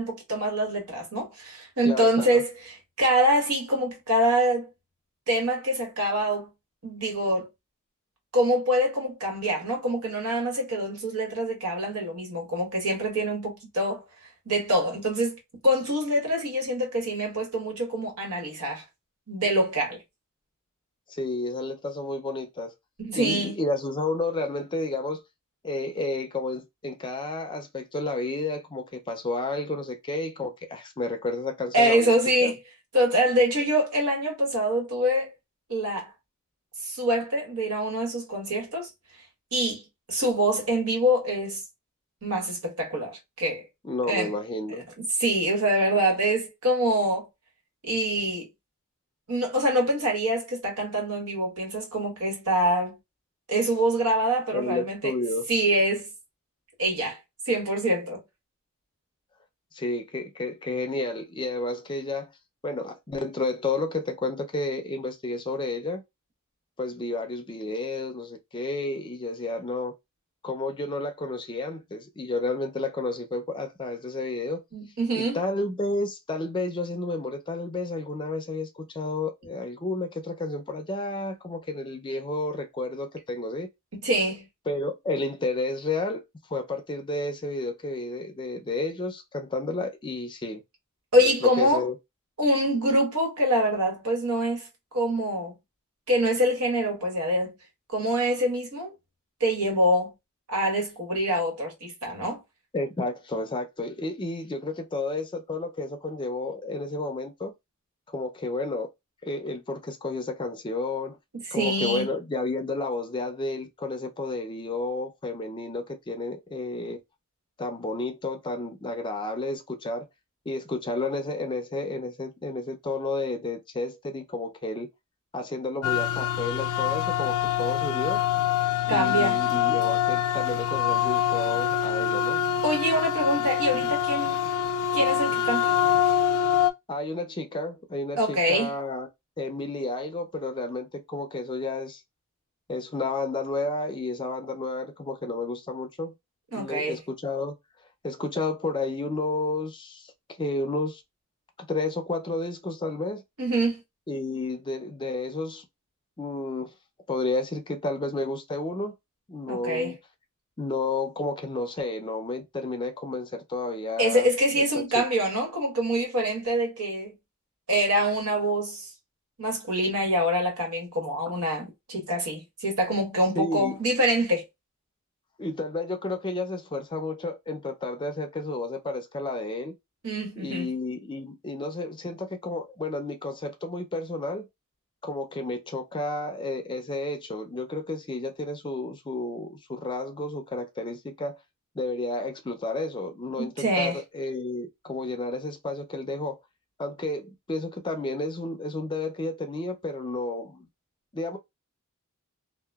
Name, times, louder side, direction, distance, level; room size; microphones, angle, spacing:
voice 1, 0.0-2.5 3.0-4.7 5.3-6.5 6.8-7.5 8.3-14.0 14.5-15.4 15.6-18.8 19.3-20.0 23.0-23.5 31.7-32.6 32.9-35.3 35.7-36.1 36.8-38.9 39.5-39.8 40.1-41.6 42.2-43.7 44.1-44.3 45.0-47.3 47.8-48.5 49.3-53.0 53.5-55.0 55.5-56.1 56.8-57.2 57.5-58.2 74.7-75.4 84.0-84.5 91.1-91.8 92.4-94.6 94.9-95.5 96.1-97.5 97.9-98.9 99.4-100.1 100.5-102.4 111.3-112.1 128.9-129.4 132.6-134.4 134.9-135.7 138.2-138.7 146.5-147.0 153.4-153.8 159.5-159.9 164.0-167.1 167.7-168.9 169.4-174.4 180.0-180.7 193.4-194.0, equal, 90° right, 1.3 m, -25 dB
voice 2, 1.8-2.4 21.1-22.7 23.2-25.2 25.6-32.1 32.4-32.5 43.8-44.8 54.5-55.5 59.7-62.3 62.6-66.0 66.8-69.9 70.4-74.6 75.2-83.7 84.7-86.2 86.5-90.6 91.2-91.9 102.7-107.5 108.1-108.9 109.2-111.2 111.5-117.0 117.6-120.1 120.5-124.9 125.3-128.2 128.9-132.4 136.9-139.1 139.4-142.0 142.7-146.1 146.6-147.5 148.0-150.1 150.4-151.0 151.6-153.2 154.1-155.6 156.2-156.7 157.1-158.9 159.3-160.0 160.6-164.3 164.6-164.7 164.9-165.0 173.3-173.8 175.4-179.7 180.4-184.5 185.0-191.4 191.8-196.4 196.8-200.7 201.1-201.4, left 2 dB, 20° left, 0.4 m, -31 dB
Elevator(Clean), 125.8-136.7, left 10 dB, 90° left, 0.4 m, -25 dB
2.9 x 2.0 x 2.2 m
head